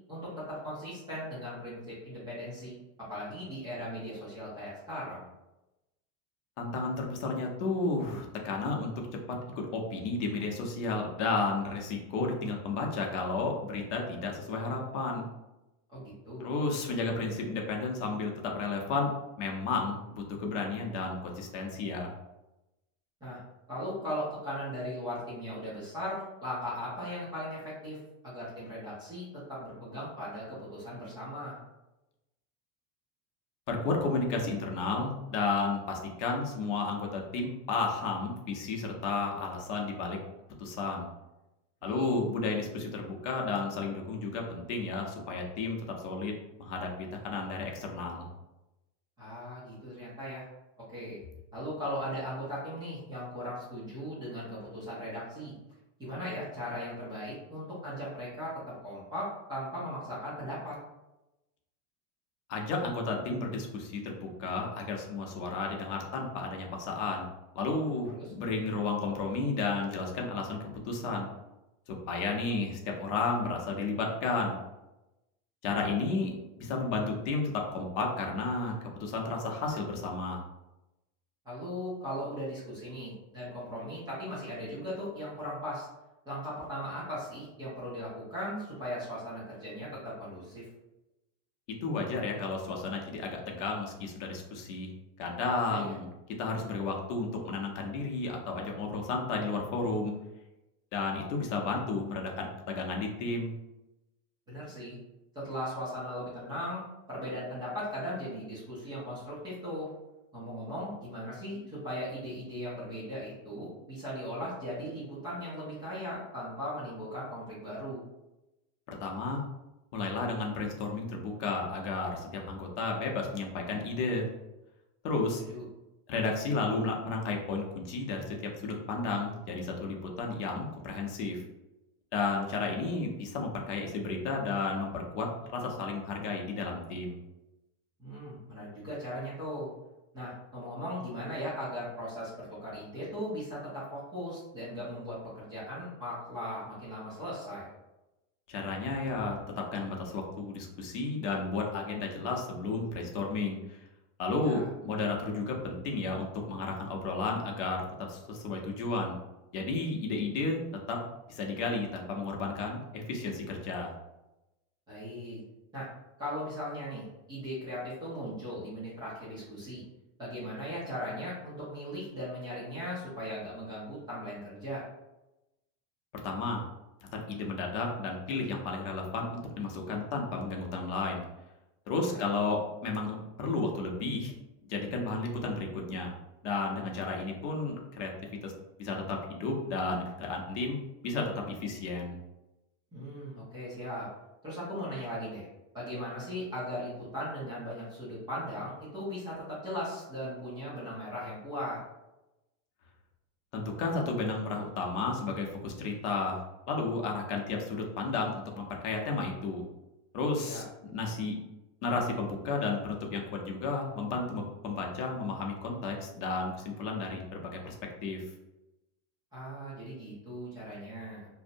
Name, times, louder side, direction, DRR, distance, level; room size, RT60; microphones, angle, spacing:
voice 1, 0.1-5.3 15.9-16.5 23.2-23.4 23.7-31.6 41.8-42.1 49.2-50.4 50.9-51.2 51.5-55.5 56.0-60.8 68.1-68.3 81.4-85.9 86.3-90.7 95.7-95.9 104.5-105.0 105.3-109.9 110.3-118.0 125.5-125.6 138.0-139.7 140.1-147.7 154.4-154.7 164.9-165.4 165.7-165.9 166.2-169.8 170.2-174.8 182.0-182.3 192.9-194.1 194.4-195.5 195.7-201.8 210.4-210.6 219.3-221.3, equal, 10° right, -9 dB, 0.4 m, -38 dB
voice 2, 6.6-9.4 9.7-15.3 16.4-22.1 33.7-40.2 40.6-41.1 41.8-48.3 62.5-67.3 67.5-71.3 71.9-74.6 75.6-80.4 91.8-94.9 95.2-96.1 96.4-100.1 100.9-103.5 118.9-119.4 119.9-124.3 125.0-125.4 126.1-131.4 132.1-137.2 148.5-153.8 154.2-159.2 159.5-160.6 160.9-161.0 161.3-163.9 176.2-176.7 177.1-181.2 181.9-184.3 184.7-186.1 186.4-188.1 188.4-188.5 188.8-190.8 191.0-192.2 203.5-209.6 210.1-211.3 211.8-217.7 218.0-218.2, left 3 dB, 65° left, 0 dB, 0.6 m, -33 dB
2.6 x 2.0 x 2.5 m, 0.96 s
supercardioid pair, 175°, 39 cm